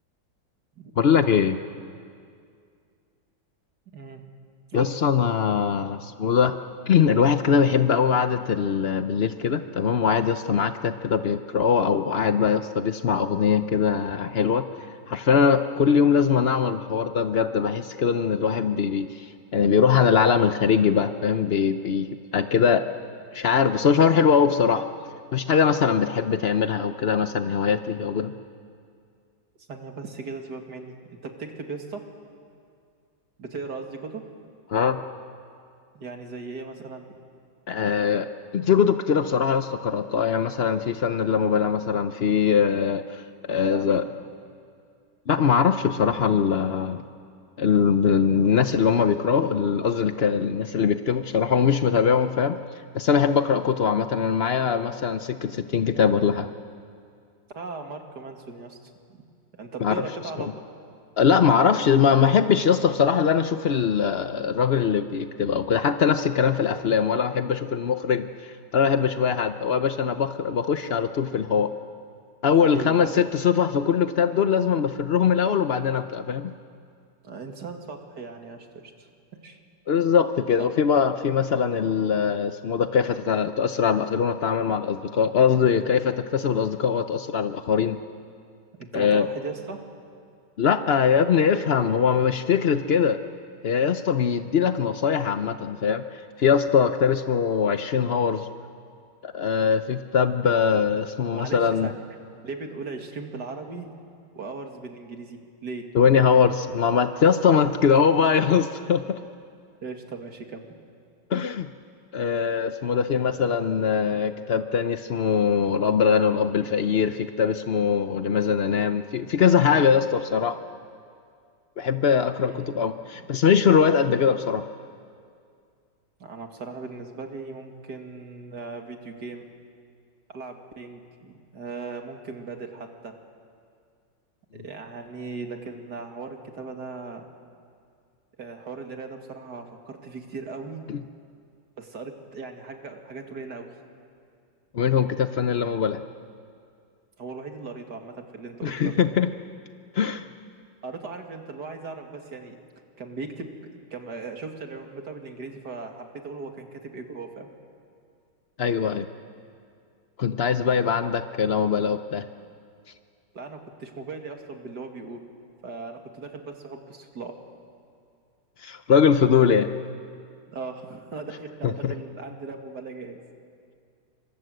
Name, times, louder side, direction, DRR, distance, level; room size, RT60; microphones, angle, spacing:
voice 1, 1.0-1.6 4.7-6.6 6.9-14.6 15.1-22.8 23.3-24.9 25.3-28.3 34.7-35.0 37.7-38.3 38.5-43.2 43.5-44.0 45.3-47.0 47.6-52.6 52.9-56.5 59.8-59.9 61.2-71.7 72.4-76.5 79.9-88.0 88.9-89.3 90.6-93.2 93.6-96.0 96.4-98.5 99.2-101.9 105.9-109.2 111.3-111.7 112.1-120.6 121.8-124.6 140.9-141.0 144.7-146.0 148.6-149.3 150.0-150.2 158.6-159.1 160.2-162.2 168.6-169.7 171.6-171.9, left 7 dB, 70° left, 9 dB, 0.5 m, -22 dB
voice 2, 3.9-4.2 4.7-5.0 29.7-32.0 33.4-34.2 35.9-37.1 43.4-44.1 57.6-58.8 59.2-59.3 59.6-60.6 72.6-73.3 77.2-79.6 80.6-80.7 88.8-89.8 95.6-95.7 101.3-102.0 102.4-103.9 104.4-105.9 109.8-110.7 122.4-122.7 123.1-123.3 126.2-129.5 130.3-133.2 134.5-137.3 138.4-140.8 141.8-143.7 147.2-148.9 150.8-152.6 153.0-153.5 153.7-157.5 163.3-165.2 165.6-167.4 170.5-173.2, right 4 dB, 55° right, 4 dB, 2.7 m, -38 dB
27.5 x 26.0 x 7.9 m, 2.3 s
omnidirectional pair, 2.1 m